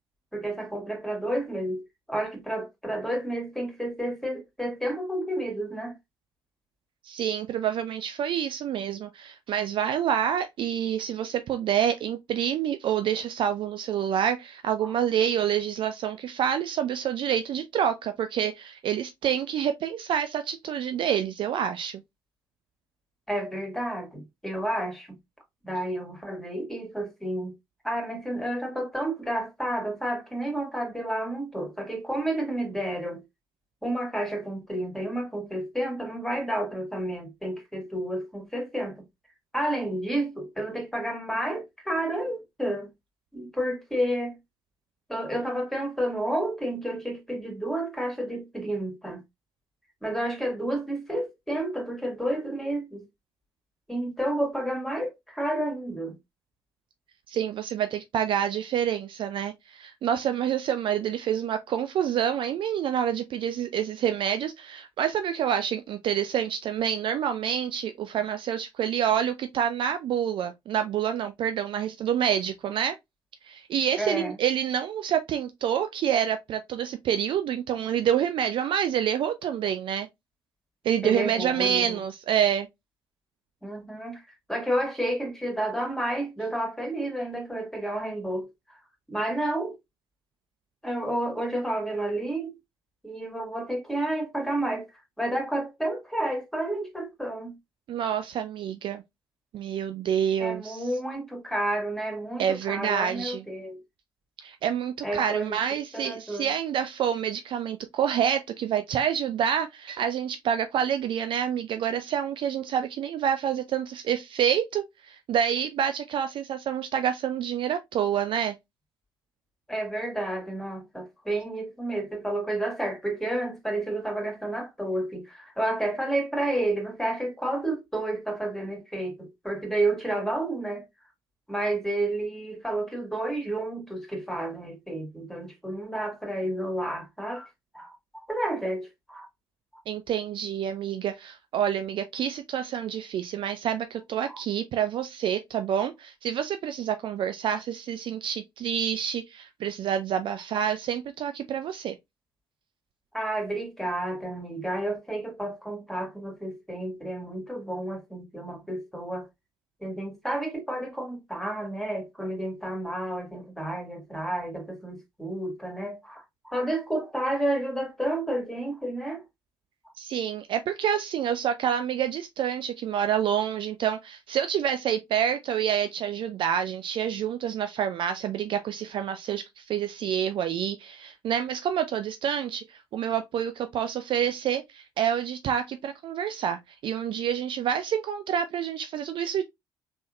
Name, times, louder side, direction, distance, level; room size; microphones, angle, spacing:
voice 1, 0.3-6.0 14.8-14.9 23.3-25.1 25.6-27.5 27.8-33.2 33.8-39.0 39.5-42.9 43.3-44.4 45.1-49.2 50.0-53.1 53.9-56.1 74.0-74.4 81.0-82.0 83.6-88.8 89.1-89.8 90.8-92.5 93.0-94.9 95.2-97.6 100.4-103.8 105.0-106.5 119.7-130.8 131.5-137.5 137.7-139.3 144.3-144.4 153.1-159.3 159.8-169.2, right 1 dB, 5° left, 1.8 m, -31 dB
voice 2, 7.0-22.0 57.3-73.0 73.4-80.1 80.8-82.7 97.9-99.0 99.5-100.9 102.4-103.4 104.4-118.5 139.9-152.0 170.0-189.4, right 9 dB, 50° right, 0.4 m, -27 dB
3.7 x 3.4 x 2.4 m
figure-of-eight pair, 45°, 11 cm